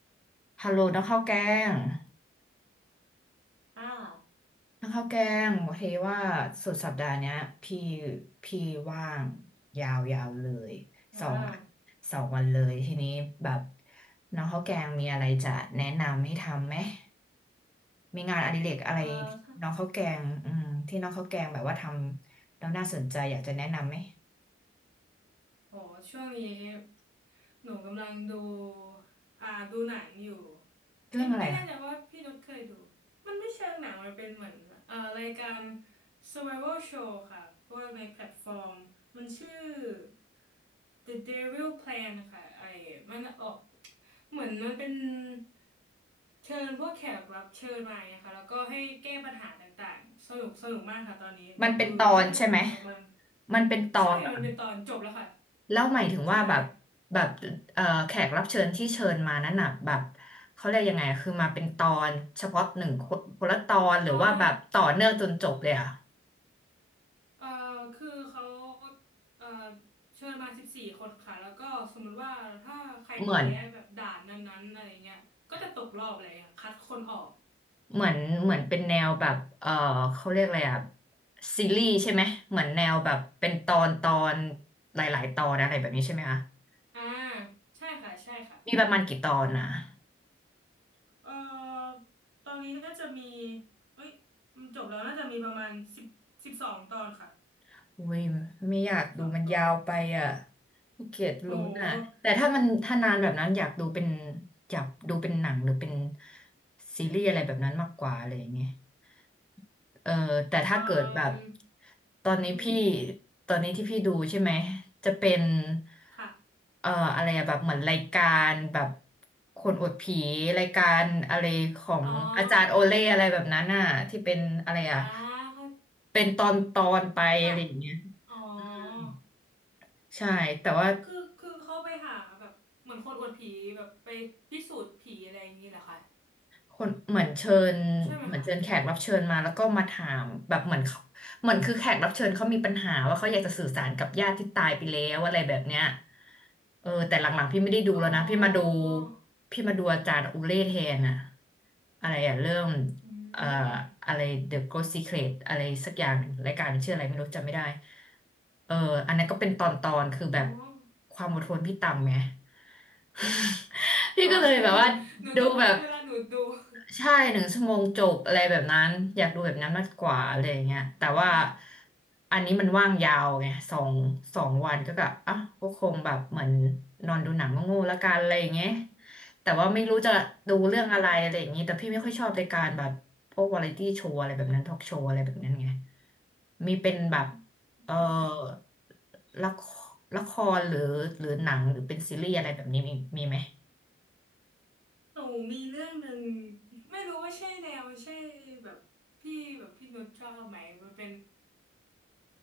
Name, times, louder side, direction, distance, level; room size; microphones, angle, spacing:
voice 1, 0.6-2.0 4.8-9.4 9.7-10.8 11.2-11.5 12.1-13.7 14.3-17.0 18.1-19.2 19.6-22.2 22.6-24.1 31.1-31.6 51.6-52.8 53.5-54.2 55.7-56.6 57.1-66.0 73.2-73.6 77.9-80.9 81.4-84.6 84.9-86.4 88.7-89.9 98.0-100.4 101.0-102.0 102.2-104.4 104.7-106.4 106.9-108.7 110.1-111.3 112.2-113.1 113.5-115.8 116.8-118.9 119.6-125.1 126.1-128.0 128.8-128.9 130.1-131.0 136.8-146.0 146.8-149.1 149.5-151.3 152.0-153.0 153.3-157.9 158.7-160.5 161.1-162.3 163.1-165.0 165.3-165.8 166.9-171.8 172.3-183.0 183.4-185.8 186.6-187.3 187.9-188.6 189.3-193.5, left 1 dB, 5° left, 0.5 m, -27 dB
voice 2, 3.8-4.2 11.1-11.6 19.0-19.6 25.7-26.8 27.3-29.1 29.4-30.6 31.2-32.9 33.2-35.8 36.2-38.9 39.1-40.1 41.1-43.6 44.0-45.4 46.4-53.1 54.0-55.3 56.3-56.7 64.1-64.5 67.4-68.9 69.4-69.8 70.1-75.2 75.5-77.3 86.9-88.6 91.2-92.0 92.4-93.6 94.0-94.1 94.6-96.1 96.4-97.3 99.2-99.7 101.5-102.1 110.7-111.5 112.3-112.7 116.1-116.4 122.0-122.7 124.9-125.7 127.4-127.6 128.3-129.2 131.1-132.5 132.8-136.0 138.1-138.5 147.9-149.2 153.0-153.9 160.3-160.8 164.2-166.8 171.0-171.5 187.3-187.4 187.9-188.4 195.1-196.6 196.9-198.8 199.2-201.2, equal, 80° right, 2.4 m, -40 dB
5.3 x 4.1 x 5.0 m
head